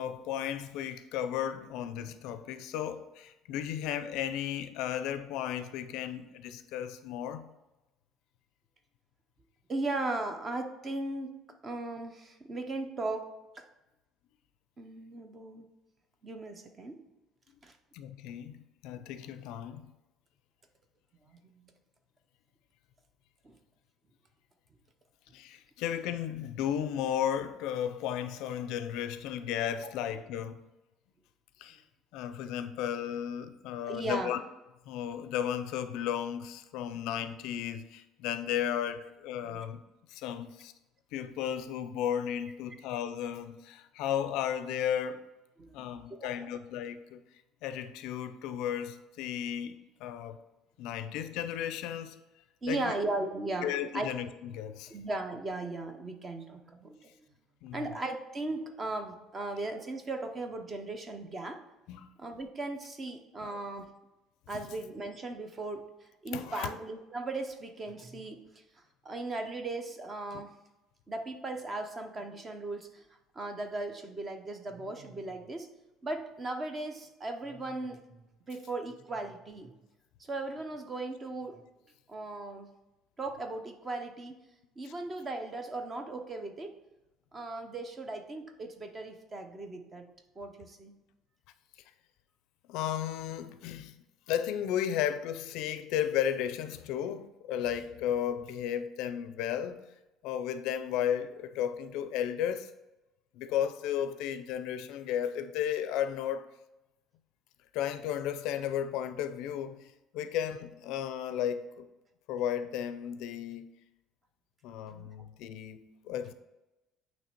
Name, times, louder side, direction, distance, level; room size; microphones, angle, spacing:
voice 1, 0.0-7.5 17.9-19.9 25.3-30.6 31.6-31.8 32.1-34.4 34.9-39.8 40.1-40.7 41.1-45.2 45.7-47.2 47.6-50.4 50.8-52.2 52.7-52.9 53.6-55.0 57.6-57.9 61.9-62.1 63.4-63.6 66.3-66.7 70.3-70.4 92.7-93.9 94.3-99.8 100.2-102.7 103.3-106.5 107.7-111.9 112.3-113.7 114.6-116.3, left 9 dB, 65° left, 0.4 m, -34 dB
voice 2, 9.7-11.4 11.6-13.7 14.8-15.7 16.2-17.0 17.6-17.8 21.3-21.7 23.4-23.6 33.9-34.3 39.4-39.6 45.6-46.5 52.6-54.1 54.9-57.0 57.7-61.6 62.2-63.9 64.5-65.9 66.2-68.6 69.0-70.6 71.1-73.0 73.3-75.7 76.0-79.7 80.2-81.6 82.1-82.7 83.2-84.3 84.8-86.7 87.3-90.1 90.4-91.0 114.8-115.1, right 2 dB, 20° right, 0.6 m, -37 dB
8.8 x 3.1 x 4.4 m
cardioid pair, 175°, 0 cm